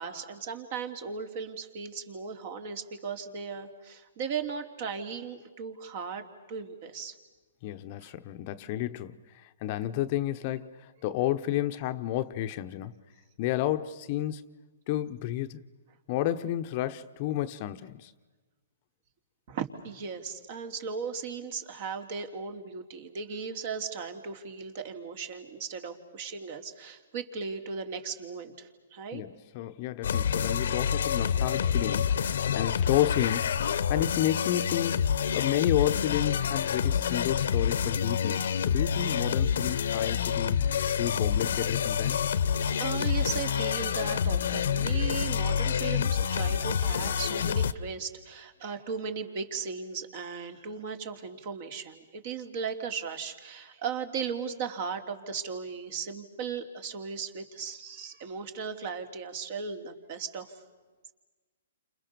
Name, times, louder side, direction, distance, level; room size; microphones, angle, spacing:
voice 1, 0.0-7.2 8.0-8.1 19.5-29.2 42.8-60.6, right 6 dB, 45° right, 3.1 m, -37 dB
voice 2, 7.6-12.9 13.4-14.4 14.9-15.6 16.1-18.1 29.1-42.2, left 13 dB, 35° left, 1.0 m, -31 dB
sound 1, 30.0-47.7, left 7 dB, 70° left, 1.1 m, -27 dB
30.0 x 27.5 x 7.0 m
hypercardioid pair, 150°, 0 cm